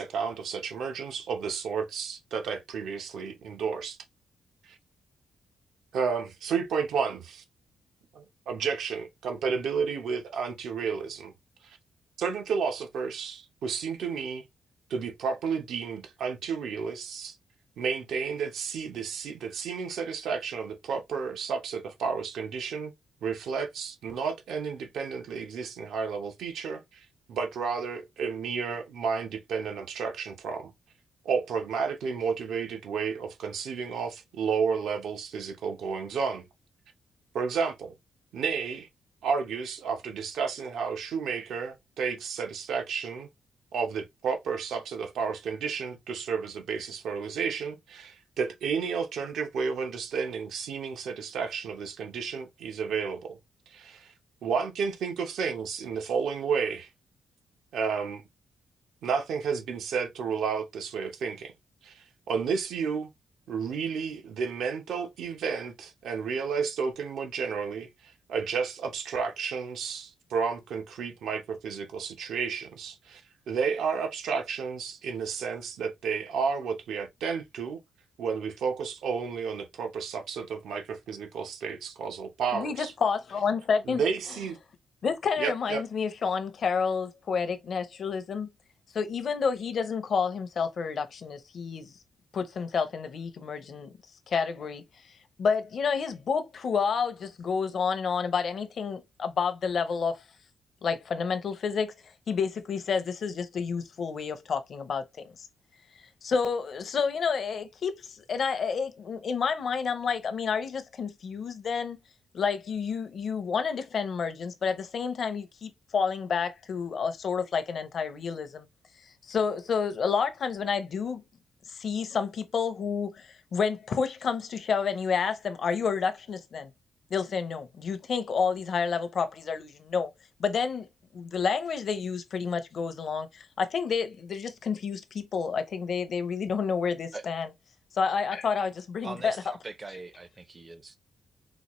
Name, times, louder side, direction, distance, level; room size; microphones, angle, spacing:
voice 1, 0.0-4.0 4.6-4.8 5.9-7.4 8.1-11.3 11.6-11.8 12.2-14.4 14.9-17.4 17.8-22.9 23.2-30.7 31.2-36.4 37.3-37.9 38.3-38.9 39.2-43.3 43.7-53.4 53.7-54.1 54.4-56.9 57.7-58.2 59.0-61.5 61.8-63.1 63.5-73.2 73.5-77.8 78.2-82.9 83.9-84.6 85.4-85.8, right 6 dB, 85° right, 0.8 m, -31 dB
voice 2, 82.5-84.0 85.0-88.5 88.9-91.9 92.3-93.9 94.3-95.1 95.4-100.2 100.8-105.5 106.2-112.0 112.3-118.7 119.2-121.2 121.7-126.7 127.1-130.1 130.4-130.9 131.1-137.5 137.9-139.4, left 5 dB, 50° left, 0.6 m, -29 dB
voice 3, 139.0-141.0, right 3 dB, 25° right, 0.4 m, -41 dB
4.1 x 2.4 x 3.0 m
cardioid pair, 140°, 0 cm